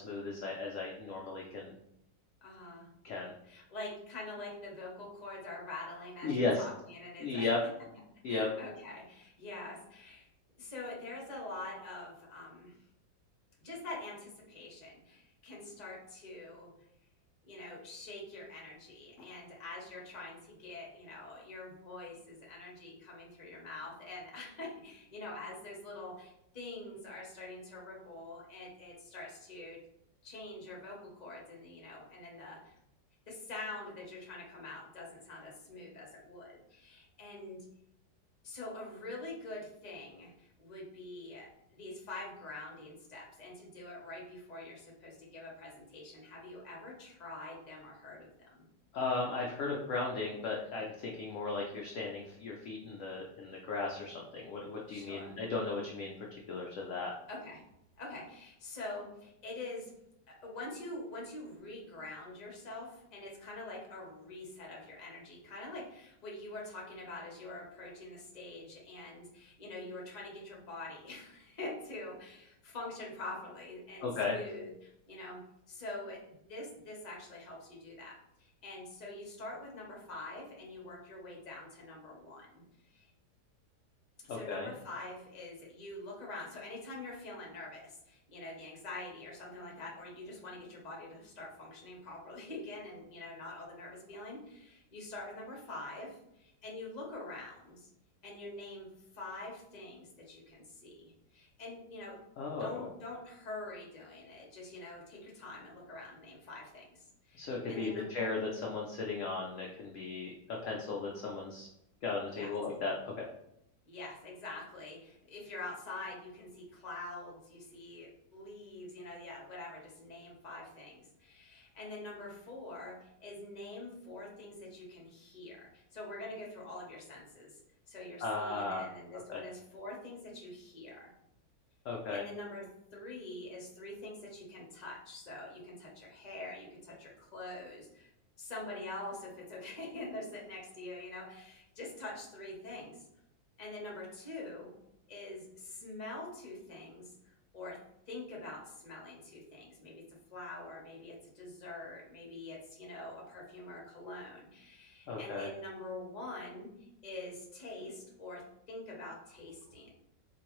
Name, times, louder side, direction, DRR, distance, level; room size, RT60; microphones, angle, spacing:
voice 1, 0.0-1.7 3.0-3.3 6.2-6.6 7.2-7.6 8.2-8.5 48.9-56.1 56.5-57.1 74.0-74.4 84.3-84.7 102.4-102.7 107.3-111.7 112.0-113.2 128.2-128.9 129.3-129.5 131.8-132.2 155.1-155.5, left 3 dB, 75° left, -1 dB, 0.7 m, -36 dB
voice 2, 2.4-2.9 3.4-7.5 8.3-10.3 10.6-12.8 13.6-16.7 17.4-29.8 30.2-32.8 33.3-37.6 38.4-48.6 54.9-55.3 57.3-57.6 58.0-59.9 60.3-75.4 75.7-82.6 82.9-83.1 84.2-97.9 98.2-98.9 99.1-102.2 102.6-108.1 112.3-112.5 113.8-127.6 127.9-131.1 132.1-132.6 132.9-138.1 138.4-143.1 143.6-144.7 145.1-147.1 147.5-147.8 148.1-150.0 150.3-158.4 158.7-159.9, left 2 dB, 35° left, -3 dB, 0.8 m, -45 dB
3.8 x 2.6 x 3.0 m, 0.80 s
omnidirectional pair, 1.9 m